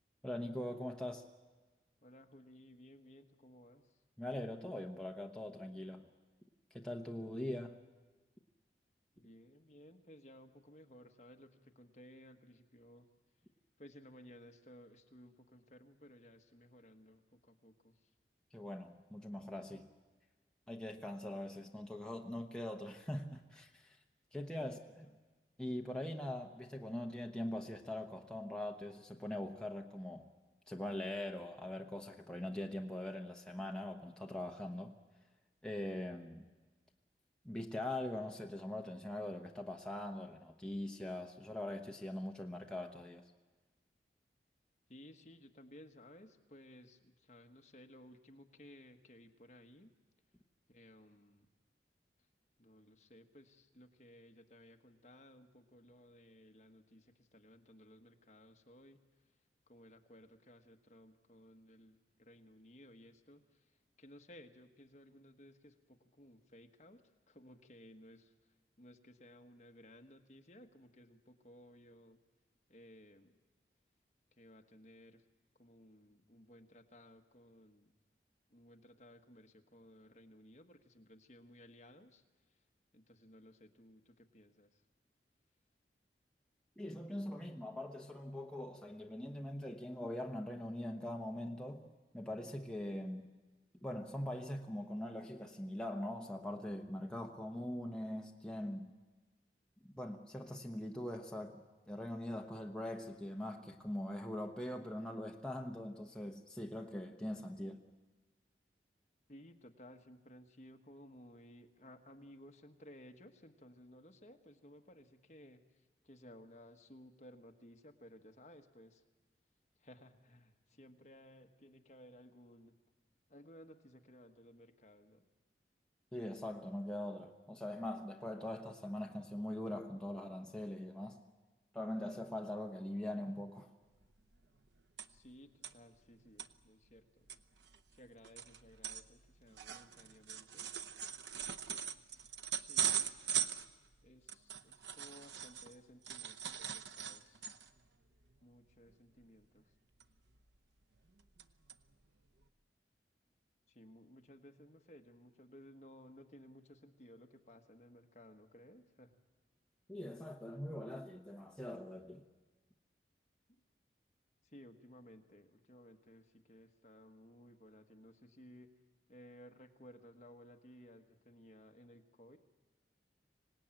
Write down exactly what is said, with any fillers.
Hola Nico, ¿cómo estás? Hola Juli, bien, bien, ¿tú cómo vas? Me alegro, todo bien por acá, todo tranquilo. ¿Qué tal tu día? Bien, bien, pues ya un poco mejor, ¿sabes? Lo que te conté al principio, pues en la mañana estu- estuve un poco enfermo, pero ya estoy mejorando poco a poco. Qué bueno, mucho mejor así. Hay que descansar a veces, no toca, no queda otra. ¿Qué te Sí, haces? total. Y por ahí nada, viste, cuando uno tiene tiempo así de estar acostado un rato y eso se pone a buscar como, se pone a leer o a ver cosas que por ahí no tiene tiempo de ver en la semana o cuando está trabajando. Eh, ¿Viste algo? No sé, ¿te llamó la atención algo de lo que está pasando, de las noticias? Yo la verdad que estoy siguiendo mucho el mercado estos días. Sí, sí, yo también, ¿sabes? Pues, ¿sabes? No sé, lo último que, que vi por ahí, eh, um, no lo sé, pues lo que ya te había contado, un poco lo de la noticia que está levantando los mercados hoy, como el acuerdo que va a hacer Trump con el Reino Unido y esto, que no sé, yo pienso algunas veces que es un poco como un fake out, como que no es, no es que sea una gran noticia, como que es un poco obvio eh, que va a tener como un, un buen tratado con un buen tratado de comercio con el Reino Unido porque siempre han sido muy aliados. Entonces no lo sé, ¿tú, tú qué piensas? Sí, yo pienso lo mismo, aparte son un poco, o sea, independientemente de quién gobierna en Reino Unido en cada momento, me parece que, bueno, son países como con una lógica similar, ¿no? O sea, aparte mercados comunes, tienen, bueno, ciertas similitudes, o sea, el Reino Unido después del Brexit y demás, que es como, es europeo, pero no lo es tanto, entonces sí, creo que tiene sentido. Sí, total, siempre han sido como muy a- amigos entre ellos, entonces no lo sé, pues no me parece que, que sea una super noticia, pero ya sabes, pues siempre eh, tiene que haber algún, alguna noticia que levante los mercados, ¿no? Sí, exacto, no queda otra. O sea, es más, después de todas estas semanas que han sido muy duras con todos los aranceles y demás, realmente hace falta algo que aliviane un poco. Sí, total, sí, sí, muy cierto. Se agradece, se agradece, aunque sea momentáneamente. Sí, es, es como bastante de sentimientos los mercados, mucho de sentimientos. Sí, mu- muchas veces, no sé, yo muchas veces no, no tiene mucho sentido lo que pasa en el mercado, ¿no crees? Sí, exacto, es muy volátil, demasiado volátil. Sí, últimamente, últimamente sí que está muy volátil. No sé si eh, recuerdas la volatilidad que tenía en el C O I.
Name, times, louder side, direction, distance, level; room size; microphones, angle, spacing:
voice 1, 0.2-1.2 4.2-6.1 6.7-7.8 18.5-19.9 20.7-24.0 24.3-25.1 25.6-30.3 30.7-34.9 35.6-36.4 37.4-43.2 86.8-93.4 93.8-99.0 99.8-107.9 126.1-131.2 131.7-133.7 159.9-162.2, left 1 dB, 5° left, 0.9 m, -42 dB
voice 2, 2.0-4.0 9.2-13.1 13.8-18.1 24.6-25.1 44.9-49.9 50.7-51.5 52.6-59.0 59.7-63.7 64.0-68.3 68.8-72.2 72.7-73.3 74.4-75.2 75.6-77.9 78.5-82.2 82.9-84.8 109.3-115.6 116.0-119.0 119.8-122.8 123.3-125.2 135.1-137.3 138.0-140.7 142.5-143.1 144.0-147.4 148.4-149.7 153.7-159.2 164.4-168.7 169.1-172.4, left 1 dB, 40° left, 1.3 m, -58 dB
sound 1, 134.0-134.1 134.4-135.3 135.6-135.7 136.2-136.5 137.0-137.1 137.3-145.8 146.0-147.8 148.2-148.4 148.7-148.9 150.0-150.6 151.0-151.4 151.7-151.8 152.4-152.5, right 8 dB, 90° right, 0.9 m, -40 dB
26.0 x 18.5 x 8.9 m
head